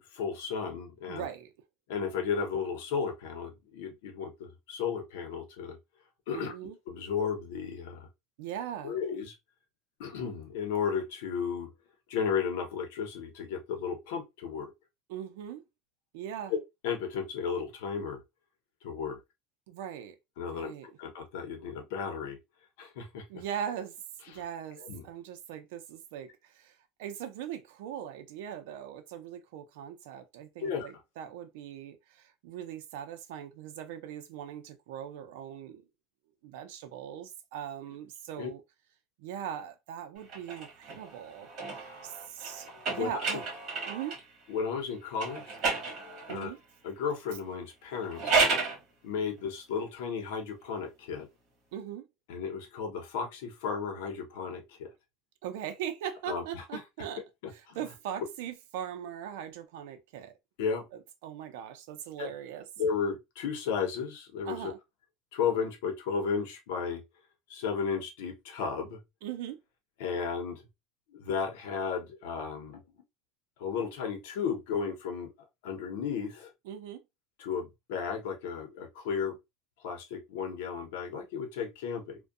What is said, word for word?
full sun, and Right. and if I did have a little solar panel, you'd you'd want the solar panel to Mhm. absorb the, uh, Yeah. rays in order to generate enough electricity to get the little pump to work, Mhm. Yeah. and potentially a little timer to work. Right. Now that I'm Right. thinking about that, you'd need a battery. Yes. Yes. I'm just like, this is like it's a really cool idea, though. It's a really cool concept. I think, Yeah, like, that would be really satisfying because everybody is wanting to grow their own vegetables. Um, and so yeah, that would be incredible. S when yeah, I mhm, when I was in college, uh, mhm, a girlfriend of mine's parents made this little tiny hydroponic kit, mhm. and it was called the Foxy Farmer Hydroponic Kit. Okay. Um, The Foxy Farmer hydroponic kit. yeah, That's oh my gosh, that's hilarious. there were two sizes. There was a Uh-huh. twelve inch by twelve inch by seven inch deep tub, Mhm. and that had um, a little tiny tube going from underneath Mhm. to a bag, like a, a clear plastic one gallon bag, like you would take camping.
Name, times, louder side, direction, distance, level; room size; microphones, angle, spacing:
voice 1, 0.1-1.3 1.9-5.8 6.3-6.5 6.9-8.1 8.8-9.4 10.0-11.7 12.1-14.7 16.5-16.6 16.8-18.2 18.8-19.2 20.4-20.7 21.0-22.4 22.8-23.4 24.3-24.4 24.8-25.0 30.6-30.9 38.4-38.5 41.8-42.0 43.0-43.2 44.5-45.6 46.3-46.5 46.8-48.4 49.0-51.3 52.3-54.9 56.3-56.6 57.7-57.8 60.6-60.9 62.2-62.3 62.8-64.7 65.3-67.0 67.5-69.0 70.0-70.7 71.1-72.8 73.6-75.3 75.6-76.5 77.4-79.4 79.8-82.2, left 6 dB, 90° left, 0.7 m, -34 dB
voice 2, 1.1-1.5 6.3-6.7 8.4-8.9 15.1-15.6 16.1-16.5 19.7-20.2 20.5-20.9 23.3-23.9 24.3-35.8 36.4-38.6 39.2-43.4 43.8-44.2 46.3-46.6 51.7-52.1 55.4-57.2 57.5-60.3 60.9-62.7 64.5-64.8 69.2-69.6 76.6-77.0, right 9 dB, 80° right, 0.5 m, -40 dB
sound 1, 40.2-44.3 45.1-46.5 47.9-48.8, right 4 dB, 40° right, 1.3 m, -32 dB
2.6 x 2.2 x 2.3 m
cardioid pair, 170°, 0 cm